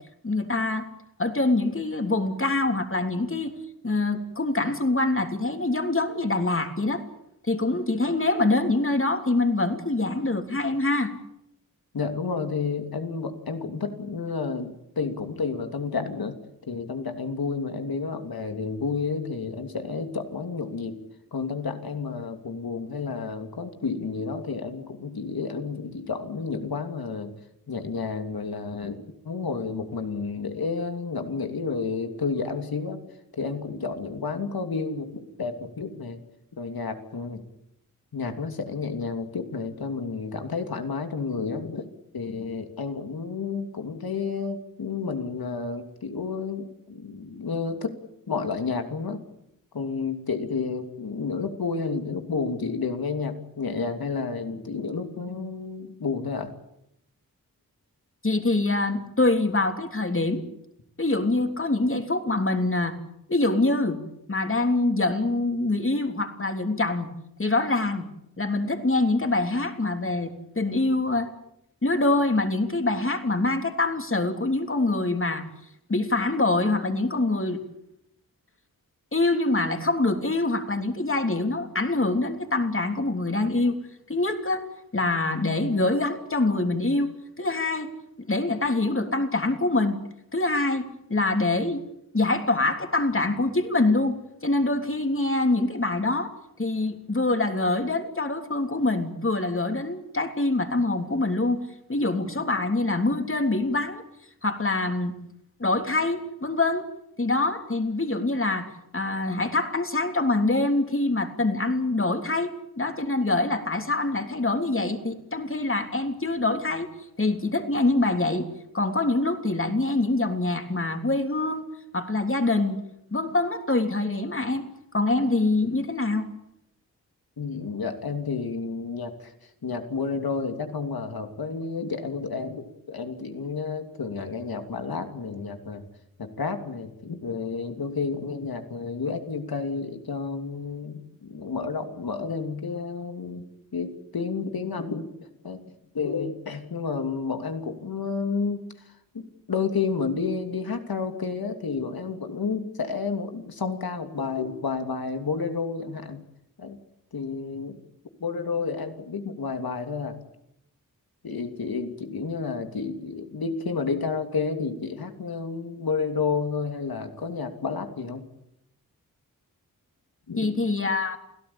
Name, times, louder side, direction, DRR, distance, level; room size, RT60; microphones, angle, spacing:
voice 1, 0.2-0.9 1.2-3.5 3.8-7.0 7.5-11.1 58.2-60.4 61.0-63.0 63.3-64.0 64.3-67.1 67.4-68.1 68.4-71.3 71.8-75.5 75.9-77.6 79.1-83.7 84.1-84.7 84.9-87.1 87.4-87.9 88.2-90.0 90.3-91.8 92.1-96.3 96.6-101.6 101.9-104.0 104.4-105.1 105.6-106.8 107.2-116.9 117.2-118.5 118.7-121.7 121.9-122.8 123.1-124.6 124.9-126.3 170.4-171.2, left 2 dB, 35° left, 6 dB, 3.4 m, -25 dB
voice 2, 11.9-16.4 16.7-21.0 21.3-27.3 27.7-33.0 33.3-36.2 36.6-37.4 38.1-41.8 42.1-47.9 48.3-49.2 49.7-56.5 127.4-129.3 129.6-135.8 136.2-143.4 143.7-145.1 145.4-145.6 145.9-156.2 156.6-156.8 157.1-157.8 158.2-160.2 161.2-168.3 170.3-170.5, left 5 dB, 85° left, 6 dB, 3.0 m, -31 dB
28.5 x 17.5 x 8.8 m, 0.80 s
wide cardioid pair, 65°, 35 cm